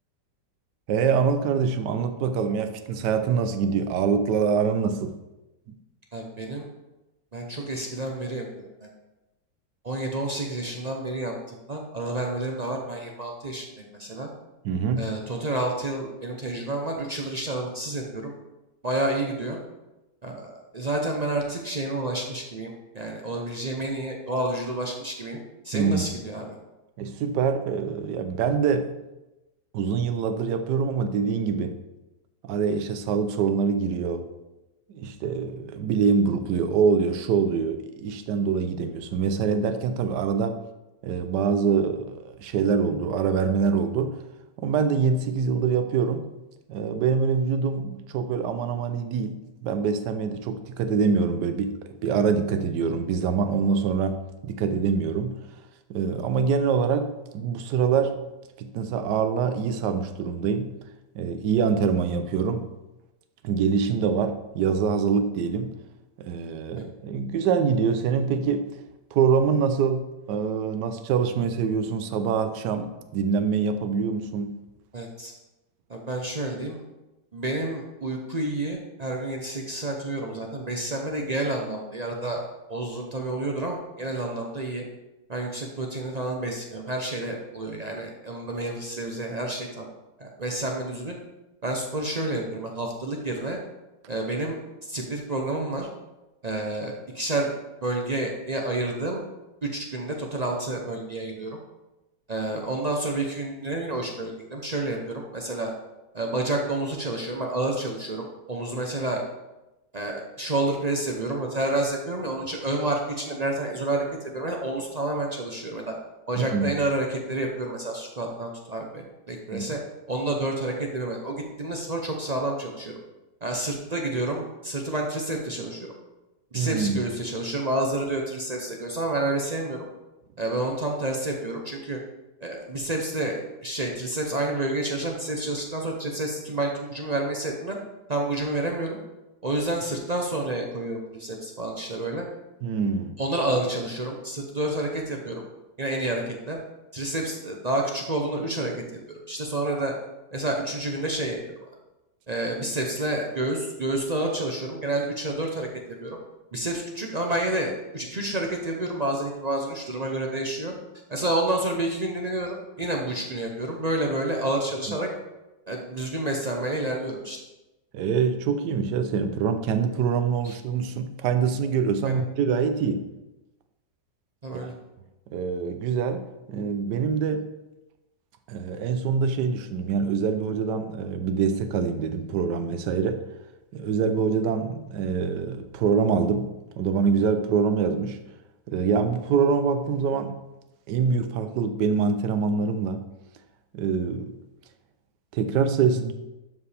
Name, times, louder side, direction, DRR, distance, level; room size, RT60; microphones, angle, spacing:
voice 1, 0.9-5.2 5.7-5.8 14.6-15.1 25.7-26.1 27.0-28.9 29.7-31.8 32.4-34.3 34.9-40.6 41.0-44.2 44.6-46.2 46.7-55.4 55.9-58.1 58.6-60.7 61.1-62.7 63.4-65.7 66.2-68.7 69.1-74.6 116.3-116.7 119.5-119.7 126.5-127.0 142.6-143.2 164.9-165.0 167.9-173.1 175.3-177.5 178.5-183.2 183.7-188.2 188.7-190.4 190.9-193.1 193.7-194.3 195.3-196.1, right 6 dB, 75° right, 8 dB, 1.2 m, -25 dB
voice 2, 6.1-6.7 7.3-8.4 8.8-8.9 9.8-14.3 15.0-18.3 18.8-19.6 20.2-25.4 25.6-26.6 66.7-66.8 74.9-75.3 75.9-76.8 77.3-84.8 85.3-89.9 90.2-91.2 91.6-93.6 94.1-94.6 94.9-95.9 96.4-97.5 97.8-99.2 99.6-101.6 102.3-105.7 106.1-109.2 109.9-115.9 116.3-119.8 120.1-122.9 123.4-125.9 126.5-129.9 130.4-132.0 132.4-137.8 138.1-139.0 139.4-142.3 143.2-145.4 145.8-146.6 146.9-149.9 150.3-151.7 152.3-155.7 156.0-156.2 156.5-160.7 161.1-165.1 165.7-167.4 170.4-170.5 172.0-172.2 174.4-174.7, right 2 dB, 50° right, 1 dB, 0.5 m, -29 dB
12.0 x 5.2 x 3.3 m, 0.99 s
omnidirectional pair, 1.9 m